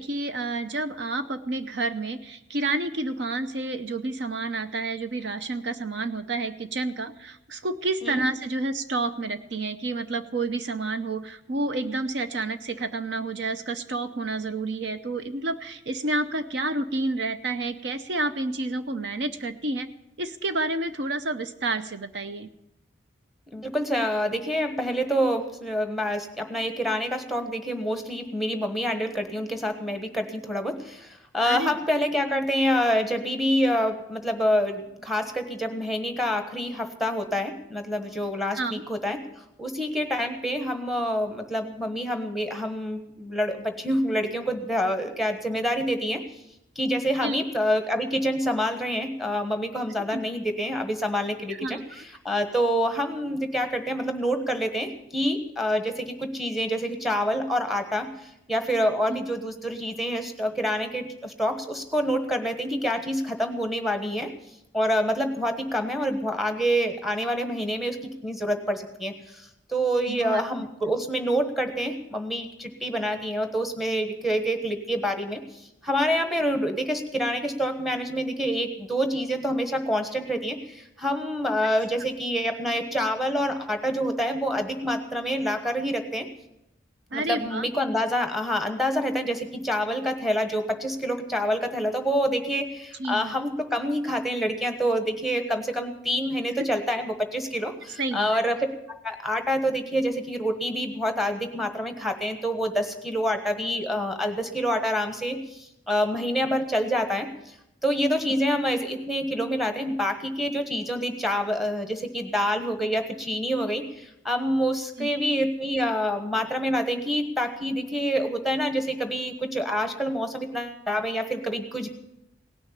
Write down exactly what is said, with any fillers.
देखिए अ, जब आप अपने घर में किराने की दुकान से जो भी सामान आता है, जो भी राशन का सामान होता है किचन का, उसको किस हुँ। तरह से जो है स्टॉक में रखती हैं कि मतलब कोई भी सामान हो, वो एकदम से अचानक से ख़त्म ना हो जाए, उसका स्टॉक होना ज़रूरी है। तो इ मतलब इसमें आपका क्या रूटीन रहता है? कैसे आप इन चीज़ों को मैनेज करती हैं? इसके बारे में थोड़ा-सा विस्तार से बताइए। बिल्कुल स देखिए पहले तो स मैं स अपना ये किराने का स्टॉक देखिए मोस्टली मेरी मम्मी हैंडल करती हैं, उनके साथ मैं भी करती हूँ थोड़ा बहुत। अ, अरे! हम पहले क्या करते हैं अ, जभी भी अ, मतलब अ, ख़ासकर कि जब महीने का आखिरी हफ़्ता होता है, मतलब जो लास्ट वीक हाँ। होता है, उसी के टाइम पे हम अ, मतलब मम्मी हम में हम लड़ बच्चियों लड़कियों को द क्या ज़िम्मेदारी देती हैं कि जैसे हम ही हुँ। अ, अभी किचन सँभाल रहे हैं, अ, मम्मी को हम ज़्यादा नहीं देते हैं अभी सँभालने के लिए किचन। हाँ। अ, तो हम ज क्या करते हैं मतलब नोट कर लेते हैं कि अ, जैसे कि कुछ चीज़ें जैसे कि चावल और आटा या फिर और भी हुँ। जो दूसरी चीज़ें हैं स्ट किराने के स्टॉक्स उसको नोट कर लेते हैं कि क्या चीज़ खत्म होने वाली है और अ, मतलब बहुत ही कम है और ब आगे आने वाले महीने में उसकी कितनी ज़रूरत पड़ सकती है। तो ये अ, बहुत हम बढ़िया। उसमें नोट करते हैं, मम्मी चिट्ठी बनाती हैं तो उसमें एक-एक लिखती है बारी में। हमारे यहाँ पे रो देखिए किराने के स्टॉक मैनेज में देखिए एक दो चीज़ें तो हमेशा कांस्टेंट रहती हैं। हम अ, अच्छा। जैसे कि ये अपना ये चावल और आटा जो होता है वो अधिक मात्रा में लाकर ही रखते हैं। अरे मतलब वाह! मम्मी को अंदाज़ा हाँ, अंदाज़ा रहता है जैसे कि चावल का थैला जो पच्चीस किलो चावल का थैला था वो देखिए अ, जी, हम तो कम ही खाते हैं लड़कियाँ तो देखिए कम से कम तीन महीने तो चलता है वो पच्चीस किलो सही बात और है। फिर आटा आटा तो देखिए जैसे कि रोटी भी बहुत अधिक मात्रा में खाते हैं तो वो दस किलो आटा भी अ, दस किलो आटा आराम से अ, महीने भर चल जाता है। तो ये दो चीज़ें हम ऐसे इतने किलो में लाते हैं। बाकी के जो चीज़ों थी चाव अ, जैसे कि दाल हो गई या फिर चीनी हो गई हम उसके भी इतनी अ, मात्रा में लाते हैं कि ताकि देखिए होता है ना जैसे कभी कुछ आजकल मौसम इतना खराब है या फिर कभी कुछ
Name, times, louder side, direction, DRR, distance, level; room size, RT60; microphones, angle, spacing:
voice 1, 0.0-19.9 20.2-22.5 31.4-31.8 38.6-38.8 47.2-47.4 50.1-50.2 51.5-52.0 59.1-59.2 70.1-70.4 87.1-87.7 93.0-93.3 96.6-96.7 98.0-98.4 115.0-115.2, right 2 dB, 65° right, 9 dB, 0.7 m, -29 dB
voice 2, 23.5-39.2 39.6-46.2 46.7-64.3 64.7-68.0 68.2-75.4 75.8-86.2 87.1-98.6 98.9-107.3 107.8-121.9, equal, ahead, 6 dB, 1.3 m, -27 dB
18.0 x 6.4 x 9.9 m, 0.86 s
head